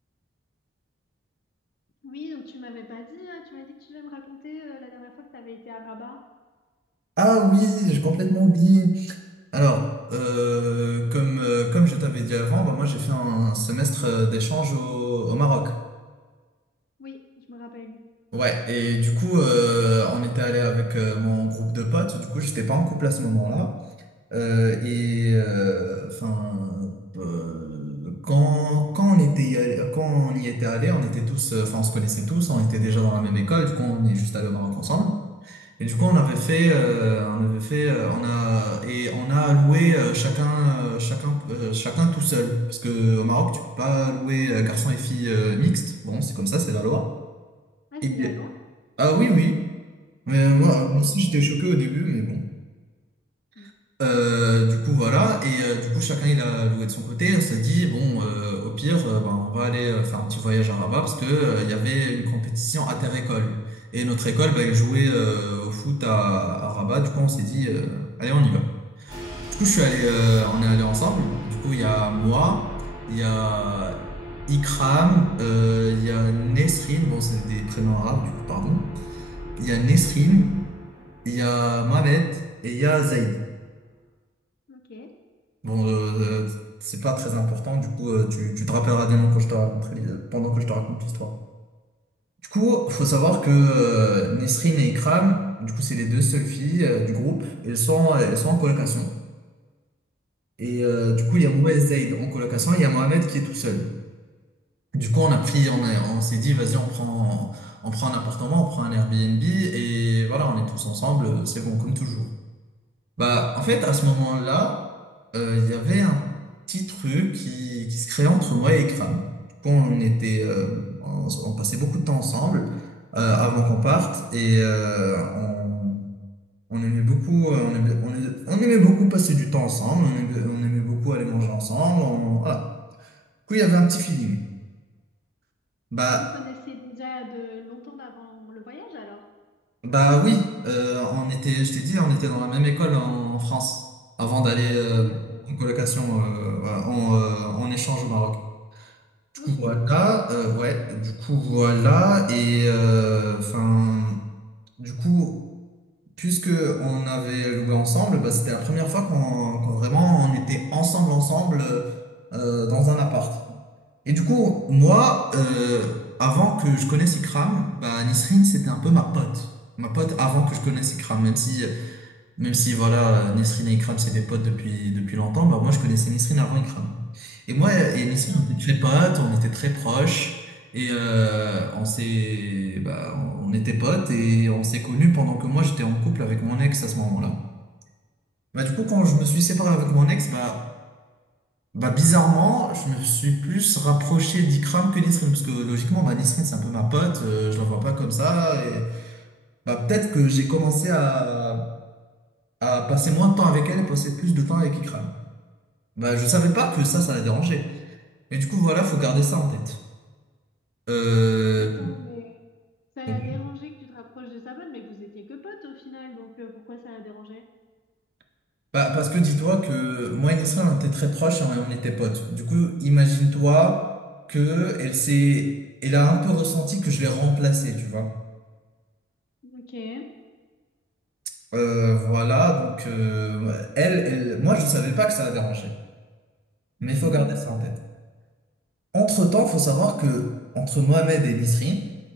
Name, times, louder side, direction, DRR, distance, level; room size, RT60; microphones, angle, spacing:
voice 1, 2.0-6.2 17.0-18.0 47.9-48.5 50.7-51.4 53.6-53.7 84.7-85.1 91.0-91.1 101.4-101.6 136.1-139.2 144.9-145.5 149.4-149.8 178.1-178.4 211.6-212.4 213.0-217.4 229.4-230.1 237.0-237.3, left 3 dB, 50° left, 5 dB, 0.4 m, -39 dB
voice 2, 7.2-9.1 9.5-15.7 18.3-23.7 24.3-47.1 48.0-48.3 49.0-49.6 50.3-52.5 54.0-63.6 63.9-68.6 69.1-69.2 69.6-72.6 73.1-74.0 74.5-78.9 79.1-79.2 79.6-80.6 81.3-83.4 85.6-86.5 86.8-91.3 92.5-99.1 100.6-103.9 104.9-112.3 113.2-114.8 115.3-116.3 116.7-119.3 119.6-122.7 123.1-126.1 126.7-132.6 133.5-134.4 135.9-136.2 139.8-143.8 144.2-145.2 145.5-148.4 149.5-154.2 154.8-155.4 156.2-161.9 162.3-163.6 164.1-169.5 169.8-172.0 172.4-180.3 180.7-187.4 188.5-190.6 191.7-199.2 199.7-201.7 202.6-205.1 206.0-207.7 208.3-209.8 210.9-211.9 213.1-213.3 218.7-223.8 224.3-225.5 225.8-228.1 231.5-235.7 236.8-237.7 238.9-241.8, right 1 dB, 50° right, 5 dB, 0.5 m, -21 dB
sound 1, 69.1-83.0, equal, 20° right, 0.9 m, -36 dB
8.0 x 5.1 x 2.5 m, 1.4 s
head